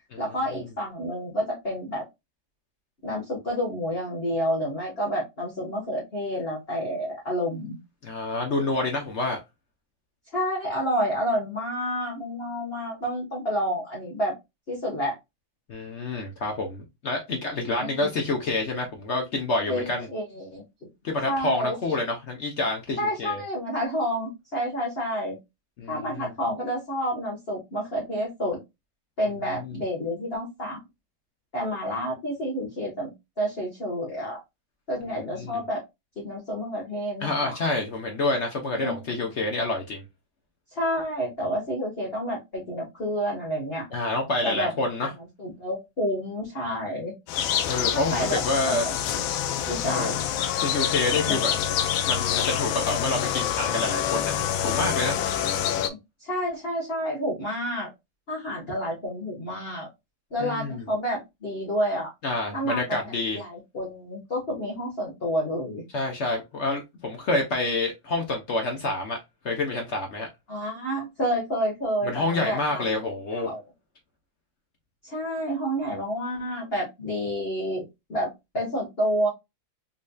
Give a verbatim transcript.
อืแล้วก็อีกฝั่งมหนึ่งก็จะเป็นแบบน้ำซุปกระดูกหมูอย่างเดียวหรือไม่ก็แบบน้ำซุปมะเขือเทศแล้วแต่อารมณ์อ่าดูนัวดีนะผมว่าใช่อร่อยอร่อยมากมากมากต้องต้องไปลองอันนี้แบบที่สุดแหละอืมครับผมแล้วอีกอีกร้านหนึ่งก็ ซี คิว เค ใช่ไหมผมก็กินบ่อยอยู่เหมือนกันเคเคที่บรรทัดใช่ทองทั้งคู่เลยเนาะทั้งอีจาง ใช่ ซี คิว เค ใช่บรรทัดทองใช่ใช่ใช่อืถ้าบรรทัดทองมก็จะชอบน้ำซุปมะเขือเทศสุดเป็อืนแบบเด็ดมเลยที่ต้องสั่งแต่หม่าล่าที่ซีทูเคจะจะเฉยๆอ่ะส่วนอืใหญ่จะชอบแบบมกินน้ำซุปมะเขือเทศอ่ามากกว่า อ่าใช่ผมเห็นด้วยนะซุปเปอร์เกตของ ซี คิว เค นี่อร่อยจริงใช่แต่ว่า ซี คิว เค ต้องแบบไปกินกับเพื่อนอะไรเงี้ยอ่าต้องไปหลายจะแบบๆคนเนาะสั่งน้ำซุปแล้วคุ้มใช่เออเพราะผมถ้าไปแบบรู้สึกว่าคนสองคนกินเอได้อ ซี คิว เค นี่คือแบบมันมันจะถูกกระเป๋าเมื่อเราไปกินอาหารกันหลายๆคนนะถูกมากเลยนะใช่ใช่ใช่ถูกมากอาหารแต่หลายคนถูกมากแล้วอืร้านนี้เขาแบมบดีด้วยอ่ะอ่าถ้าบรมากันแบบรยากาศดี หลายคนก็คือมีห้องส่วนตัวเลยใช่ใช่เอ่อผมเคยไปห้องส่วนตัวชั้นสามอ่ะเคยขึ้นไปชั้นสามไหมฮะอ่าเคยเคยเคยมันห้องใหญ่ตอนนั้นแบบมากเลยโหพักที่เก่า ใช่ห้องใหญ่มากๆแบบดีแบบเป็นส่วนตัว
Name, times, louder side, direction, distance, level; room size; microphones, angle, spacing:
voice 1, 0.2-2.0 3.0-7.8 10.3-14.3 14.7-15.1 17.8-18.1 19.7-20.6 21.2-21.7 23.0-25.4 25.9-28.6 29.2-30.8 31.5-33.1 33.4-34.4 34.9-35.8 36.2-37.6 38.7-39.0 40.7-43.9 44.4-44.7 45.0-45.1 45.4-47.1 47.9-48.4 48.7-50.2 51.3-51.5 55.5-57.9 58.3-59.9 60.3-62.1 62.5-63.0 63.3-65.8 70.5-72.8 73.3-73.6 75.0-79.3, equal, 35° left, 1.3 m, -29 dB
voice 2, 8.0-9.4 15.7-20.1 21.0-23.4 25.8-26.3 29.5-29.8 35.1-35.6 37.2-40.0 43.9-45.1 47.7-48.9 49.8-50.2 50.6-51.5 52.0-54.3 54.6-55.2 60.4-60.8 62.2-63.4 65.9-69.2 69.4-70.3 72.0-73.5, left 2 dB, 60° left, 0.7 m, -28 dB
sound 1, 47.3-55.9, left 10 dB, 85° left, 1.4 m, -26 dB
4.0 x 3.2 x 2.2 m
omnidirectional pair, 2.1 m